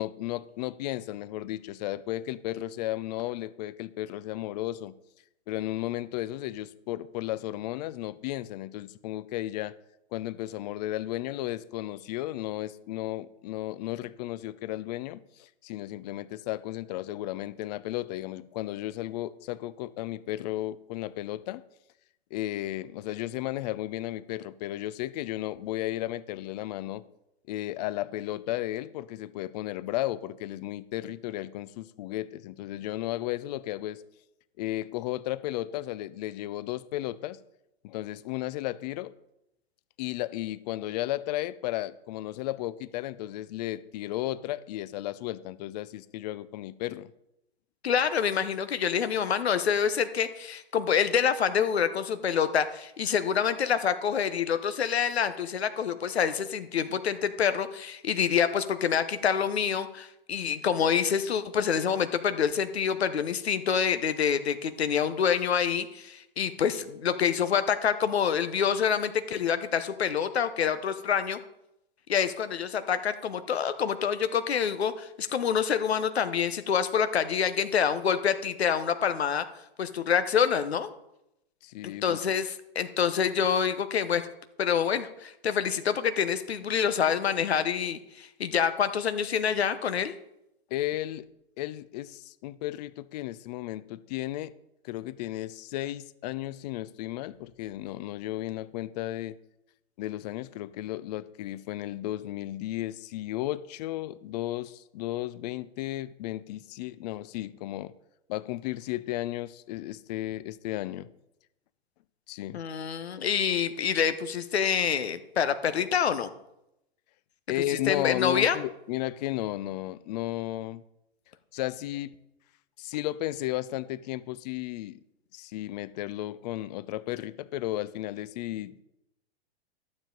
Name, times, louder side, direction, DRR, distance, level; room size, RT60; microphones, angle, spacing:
voice 1, 0.0-4.9 5.5-9.7 10.1-21.6 22.3-27.0 27.5-34.0 34.6-37.4 37.8-39.1 40.0-47.1 81.6-82.2 90.7-91.3 91.6-94.5 94.8-99.3 100.0-107.9 108.3-111.1 112.3-112.6 117.5-120.8 121.5-122.1 122.8-125.0 125.3-128.8, left 15 dB, 40° left, 17 dB, 0.5 m, -34 dB
voice 2, 47.8-71.4 72.1-79.5 79.8-80.9 81.8-84.3 84.6-90.1 112.5-116.3 117.7-118.6, left 7 dB, 85° left, 11 dB, 0.9 m, -27 dB
12.0 x 7.3 x 3.8 m, 0.85 s
hypercardioid pair, 115°, 31 cm